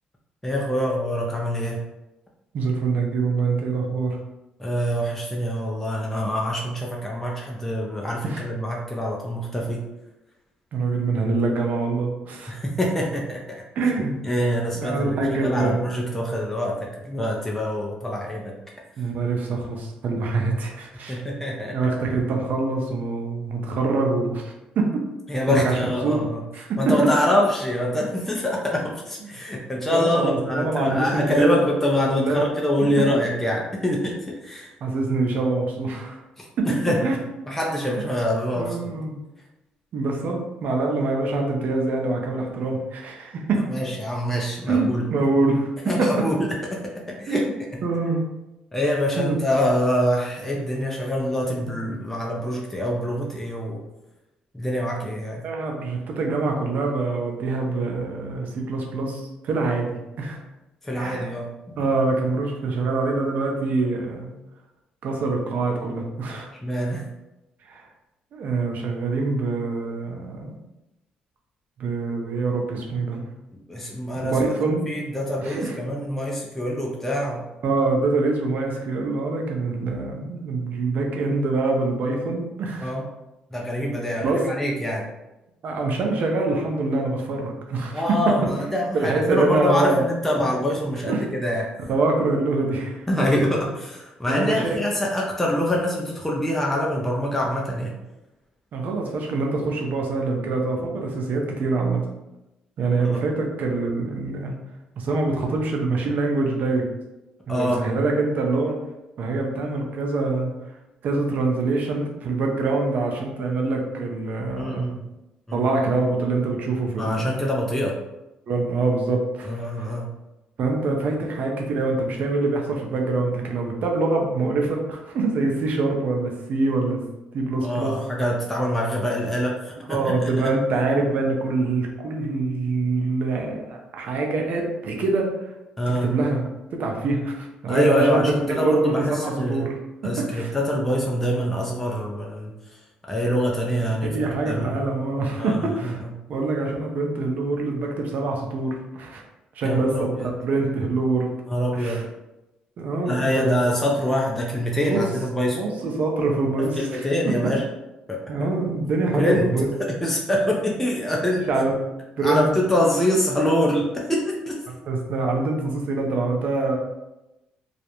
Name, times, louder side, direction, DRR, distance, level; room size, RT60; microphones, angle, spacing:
voice 1, 0.4-1.8 4.6-9.8 12.5-13.6 14.2-18.5 21.1-21.8 25.3-26.4 26.8-34.7 36.4-37.2 37.5-38.9 43.7-45.0 45.8-47.5 48.7-53.8 54.5-55.4 60.8-61.5 66.6-67.1 73.7-74.4 74.6-77.5 82.8-83.1 83.5-85.1 87.9-91.7 93.1-98.0 103.1-103.2 107.5-107.9 114.6-115.0 115.5-115.7 117.0-118.0 119.4-120.1 127.6-130.1 130.4-130.5 135.8-136.1 137.7-139.7 140.0-142.5 143.1-144.2 144.5-144.7 145.4-145.9 149.6-150.3 151.5-152.1 153.1-155.6 156.6-157.6 158.1-158.5 159.1-161.5 162.2-164.7, equal, 10° left, -2 dB, 0.5 m, -25 dB
voice 2, 2.5-4.2 8.2-8.4 10.7-12.6 13.8-14.2 14.7-15.8 19.0-21.2 21.7-24.9 25.5-26.2 26.5-26.9 29.3-29.4 29.9-31.6 32.1-32.4 34.8-36.2 36.6-36.7 37.0-37.2 37.8-38.1 38.5-39.2 39.9-43.6 44.7-45.7 47.3-47.5 47.8-48.2 49.2-49.3 51.7-51.8 55.4-60.4 60.9-61.3 61.8-64.3 65.0-66.5 67.7-67.8 68.3-70.6 71.8-73.2 74.2-74.9 75.4-75.8 77.6-82.9 84.2-84.5 85.6-88.2 88.9-90.1 91.1-91.2 91.9-93.0 94.3-94.8 98.7-102.0 102.8-104.5 105.0-106.9 107.5-108.8 109.2-110.5 111.0-114.9 115.5-117.4 118.5-119.9 120.6-127.0 127.3-127.9 129.9-135.4 135.9-139.7 140.3-140.5 144.1-146.0 146.3-149.2 149.5-151.3 151.7-152.0 152.8-153.6 154.8-155.0 155.5-157.5 158.3-159.7 161.5-161.7 162.2-162.4 164.9-166.8, right 3 dB, 65° right, 1 dB, 0.6 m, -25 dB
2.4 x 2.0 x 2.9 m, 0.97 s
cardioid pair, 80°, 3 cm